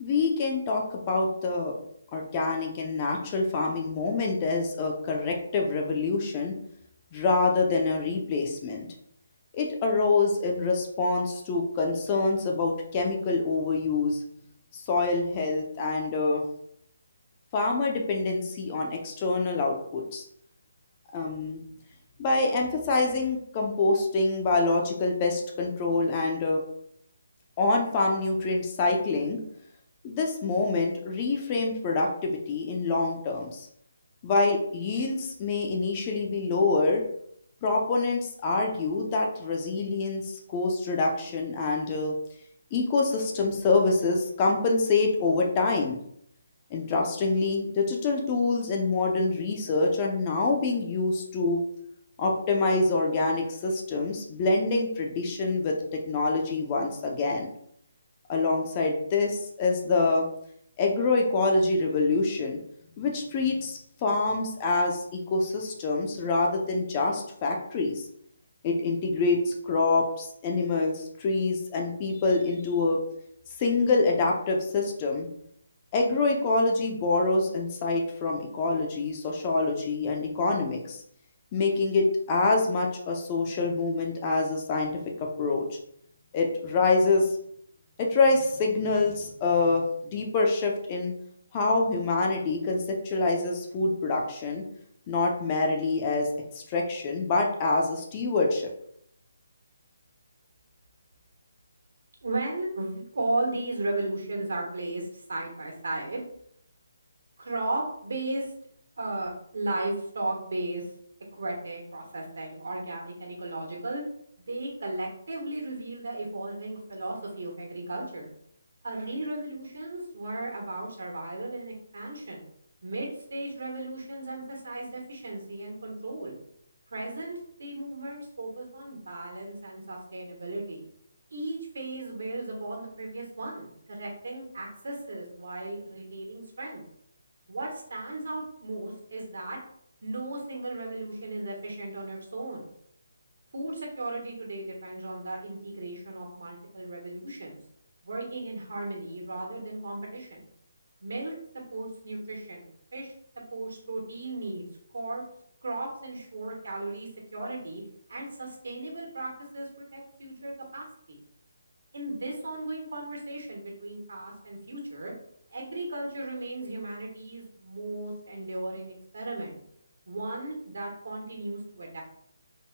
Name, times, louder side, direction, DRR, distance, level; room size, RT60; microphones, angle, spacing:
voice 1, 0.0-1.8 2.1-6.5 7.1-8.9 9.5-14.2 14.7-16.4 17.5-20.3 21.1-21.6 22.2-26.6 27.6-29.4 30.0-33.7 34.2-37.0 37.6-42.1 42.7-46.0 46.7-51.6 52.2-57.5 58.3-60.2 60.8-62.6 63.0-68.0 68.6-73.0 73.6-75.3 75.9-81.0 81.5-85.7 86.3-87.3 88.0-91.1 91.5-94.6 95.1-96.3 96.5-98.7, left 3 dB, 25° left, 1 dB, 0.6 m, -26 dB
voice 2, 102.2-106.2 107.4-108.5 109.0-110.9 111.3-114.0 114.5-118.3 118.8-122.5 122.8-126.4 126.9-130.9 131.3-136.8 137.5-139.6 140.0-142.7 143.5-147.6 148.0-150.5 151.0-151.3 151.7-153.1 153.5-154.7 154.9-155.2 155.6-157.8 158.1-161.2 161.9-165.1 165.5-169.6 170.1-172.0, right 2 dB, 70° right, 0 dB, 1.3 m, -35 dB
3.8 x 3.6 x 2.2 m, 0.69 s
hypercardioid pair, 160°, 0 cm